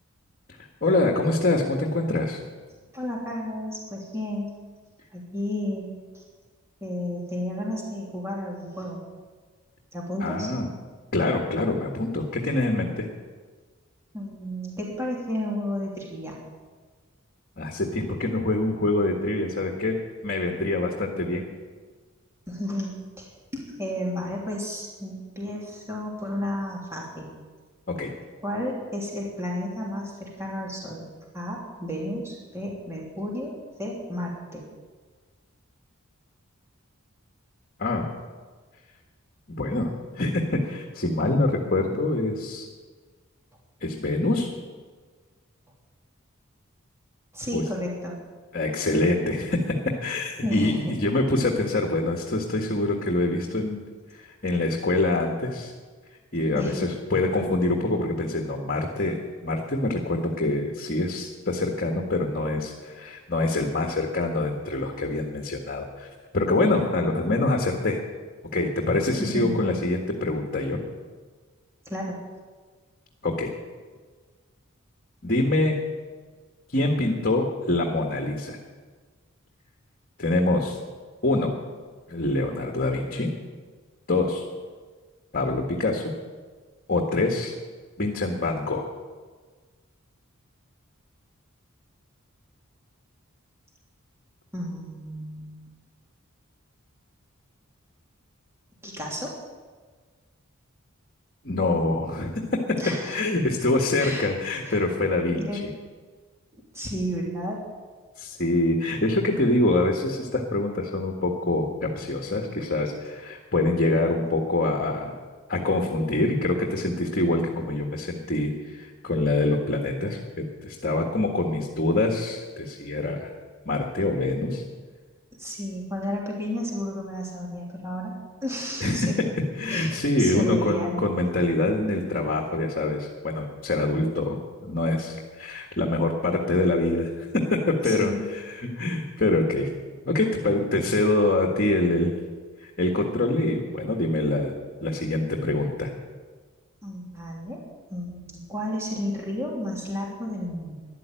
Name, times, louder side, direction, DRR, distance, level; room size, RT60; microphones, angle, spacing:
voice 1, 0.8-2.4 10.2-10.7 11.1-13.1 17.6-19.9 20.2-21.4 28.0-28.1 37.8-38.1 39.5-42.6 43.8-44.5 47.5-47.6 48.5-49.6 50.0-53.8 54.2-55.7 56.3-59.1 59.4-66.1 66.3-68.0 68.5-70.8 73.2-73.5 75.2-75.8 76.7-78.6 80.2-80.8 81.2-81.5 82.1-83.3 84.1-84.4 85.3-86.1 86.9-87.5 88.0-88.8 101.4-102.4 103.0-105.5 108.2-115.1 115.5-123.3 123.6-124.6 128.8-129.1 129.6-137.3 137.8-139.7 140.0-142.1 142.6-144.5 144.8-145.9, left 2 dB, 45° left, 2 dB, 1.6 m, -25 dB
voice 2, 2.9-4.5 5.1-6.2 6.8-9.0 9.9-10.5 14.1-16.4 22.5-27.3 28.4-31.0 31.3-34.6 47.3-48.2 50.4-50.9 56.5-56.9 69.2-69.5 71.8-72.2 94.5-95.5 98.8-99.4 102.8-103.2 104.0-104.3 104.6-104.8 105.3-105.6 106.7-107.6 125.4-128.1 128.4-129.2 129.7-131.2 137.8-138.3 146.8-147.6 147.9-150.7, equal, 15° right, -3 dB, 3.2 m, -32 dB
13.0 x 11.5 x 9.0 m, 1.4 s
head